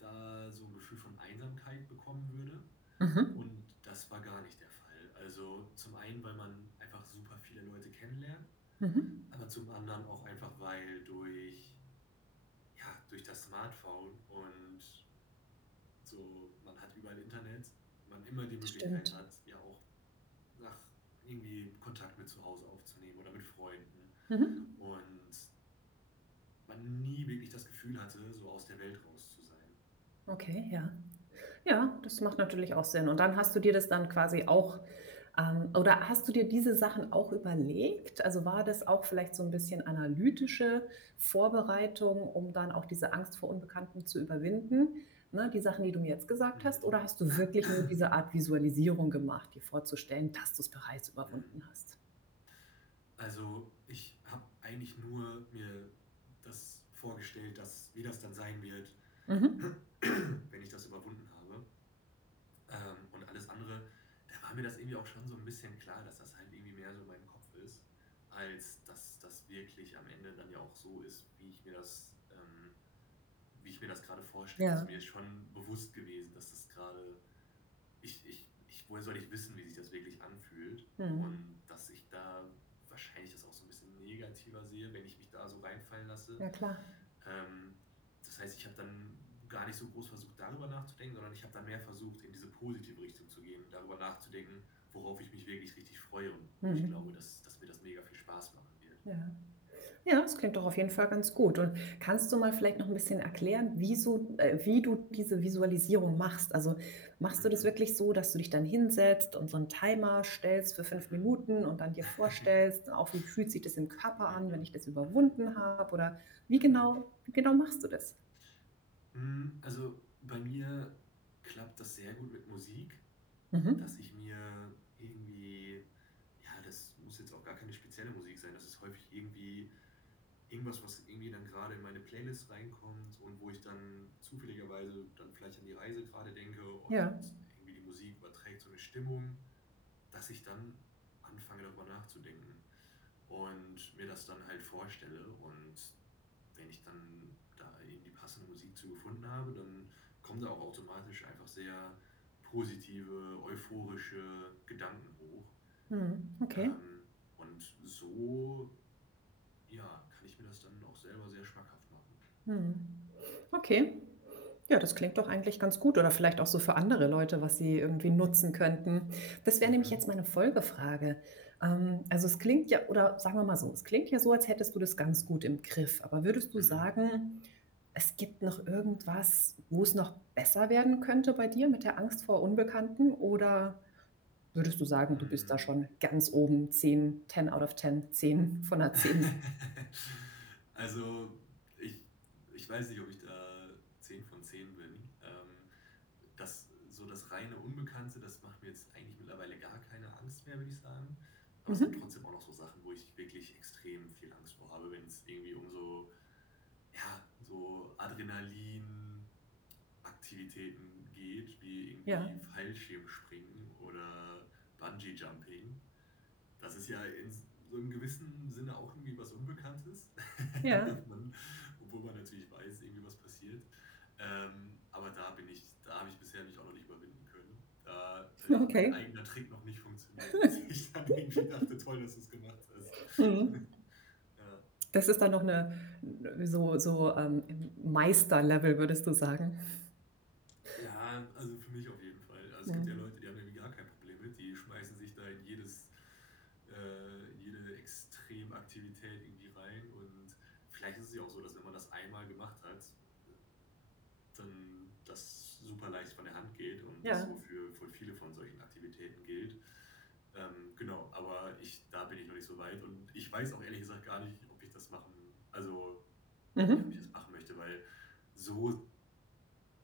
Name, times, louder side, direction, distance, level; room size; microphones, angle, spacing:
voice 1, 0.0-3.0 3.3-8.5 9.3-11.9 12.8-15.0 16.0-17.7 18.1-19.8 20.5-20.9 21.2-24.4 24.8-25.5 26.6-29.7 46.5-47.0 47.3-47.9 51.2-51.6 52.5-52.9 53.2-56.0 56.3-61.7 62.7-72.8 73.5-77.2 78.0-80.9 81.1-82.6 82.9-87.8 88.2-99.0 107.4-107.7 111.0-111.3 112.0-112.7 113.1-113.4 114.3-114.7 115.0-115.3 116.5-116.8 118.4-118.6 119.1-121.0 121.4-123.0 123.8-126.1 126.4-130.0 130.5-137.1 137.6-139.4 140.1-140.8 141.2-145.9 146.5-155.5 156.5-157.0 157.4-158.8 159.7-162.3 169.6-170.0 175.0-175.2 176.6-176.9 185.1-185.8 188.9-192.1 192.3-206.4 206.9-209.3 210.0-215.8 216.6-233.6 233.9-234.6 240.7-252.9 253.2-253.4 254.3-266.1 266.7-268.7, left 2 dB, 85° left, 5.6 m, -48 dB
voice 2, 3.0-3.4 8.8-9.3 18.8-19.0 24.3-24.8 30.3-45.0 45.3-49.5 49.7-51.4 59.3-59.6 74.6-74.9 81.0-81.5 86.4-86.9 96.6-97.1 99.1-99.5 99.7-116.1 116.5-117.1 117.3-118.0 123.5-124.0 136.9-137.3 155.9-156.8 162.5-177.5 177.9-179.4 179.7-183.8 184.5-189.2 201.7-202.0 212.1-212.3 220.6-220.9 228.5-229.0 230.2-230.7 232.9-233.6 234.9-239.8 240.6-240.9 242.7-243.0 257.0-257.4 266.6-267.1, right 3 dB, 65° right, 1.0 m, -31 dB
13.5 x 8.9 x 3.3 m
head